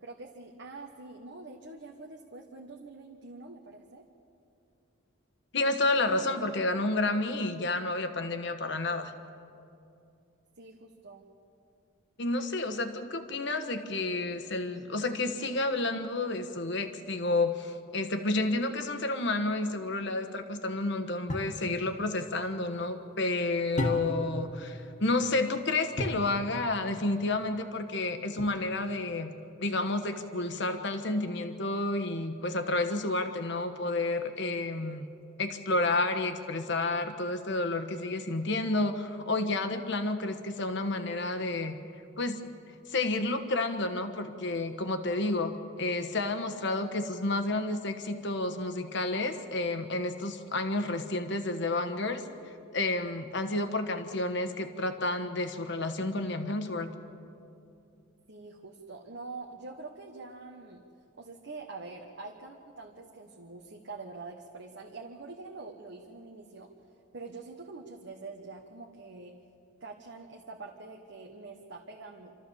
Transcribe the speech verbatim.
Creo que sí. Ah, sí. No, de hecho ya fue después, fue en dos mil veintiuno, me parece. Tienes toda la razón porque ganó un Grammy y ya no había pandemia para nada. Sí, justo. Y no sé, o sea, ¿tú qué opinas de que se, o sea, que siga hablando de su ex? Digo, este, pues yo entiendo que es un ser humano y seguro le ha de estar costando un montón, pues, seguirlo procesando, ¿no? Pero, no sé, ¿tú crees que lo haga definitivamente porque es su manera de, digamos, de expulsar tal sentimiento y, pues, a través de su arte, ¿no? Poder em, explorar y expresar todo este dolor que sigue sintiendo? ¿O ya de plano crees que sea una manera de pues seguir lucrando, ¿no? Porque, como te digo, eh, se ha demostrado que sus más grandes éxitos musicales eh, en estos años recientes desde Bangers eh, han sido por canciones que tratan de su relación con Liam Hemsworth. Sí, justo. No, yo creo que ya, mm, o sea, es que, a ver, hay cantantes que en su música de verdad expresan, y a lo mejor ella lo, lo hizo en un inicio, pero yo siento que muchas veces ya como que cachan esta parte de que me está pegando.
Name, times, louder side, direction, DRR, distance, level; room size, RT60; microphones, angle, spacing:
voice 1, 0.0-4.0 10.6-11.3 58.3-60.8 61.2-66.7 67.1-69.3 69.8-72.3, right 3 dB, 60° right, 1 dB, 1.2 m, -45 dB
voice 2, 5.5-9.1 12.2-29.3 29.6-35.1 35.4-41.8 42.2-42.4 42.9-52.2 52.7-56.9, left 2 dB, 60° left, 8 dB, 1.3 m, -30 dB
sound 1, 21.3-21.6 23.8-24.4 26.0-26.3 28.4-28.9, left 1 dB, 35° left, 1.7 m, -33 dB
27.0 x 13.5 x 7.2 m, 2.7 s
head